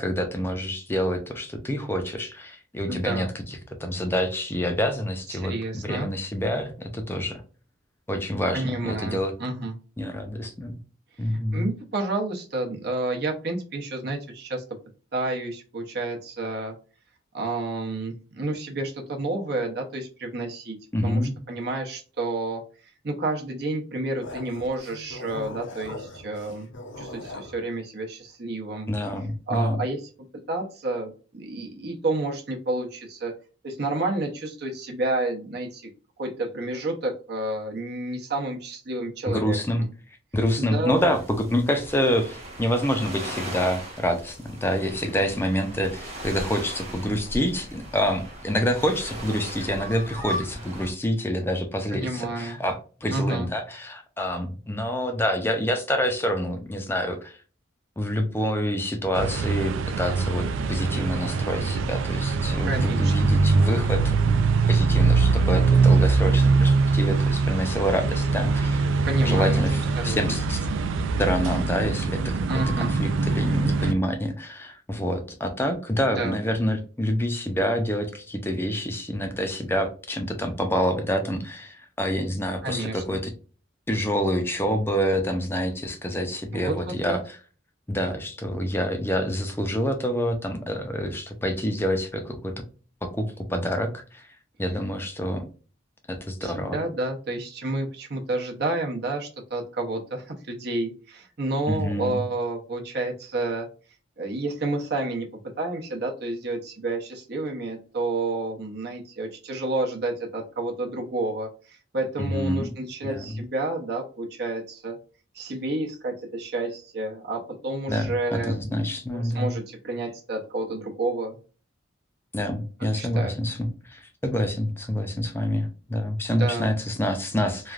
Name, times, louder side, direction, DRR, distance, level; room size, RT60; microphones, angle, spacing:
voice 1, 0.0-5.5 5.8-7.4 8.1-9.3 10.0-10.8 11.2-11.7 20.9-21.4 28.9-29.8 39.3-39.8 40.3-57.4 58.0-64.4 64.7-70.6 71.2-72.3 72.8-83.3 83.9-87.4 87.9-92.5 93.0-94.3 94.6-95.4 96.1-96.8 101.7-102.2 112.2-112.7 113.0-113.4 117.9-119.5 122.3-123.6 123.8-127.7, equal, 10° left, 5 dB, 0.5 m, -27 dB
voice 2, 2.9-3.3 5.3-6.1 8.5-9.7 11.2-14.6 15.1-16.8 17.3-20.8 21.0-21.2 21.5-22.6 23.0-26.7 27.0-28.9 29.5-30.1 30.5-33.3 33.6-35.9 36.2-39.9 40.6-41.0 51.9-52.6 53.1-53.5 62.6-63.3 69.1-69.6 69.9-70.4 72.5-72.9 76.0-76.4 82.6-83.0 86.5-87.2 96.4-103.7 104.2-105.3 105.6-115.0 115.3-118.6 119.1-121.4 122.8-123.4 126.3-126.7, right 2 dB, 55° right, 1 dB, 0.7 m, -30 dB
sound 1, 24.2-27.6, left 1 dB, 70° left, 0.7 m, -39 dB
sound 2, 40.9-50.9, right 1 dB, 35° right, 1.2 m, -38 dB
sound 3, 59.1-73.9, right 4 dB, 80° right, 0.3 m, -22 dB
3.1 x 2.4 x 2.4 m, 0.37 s
head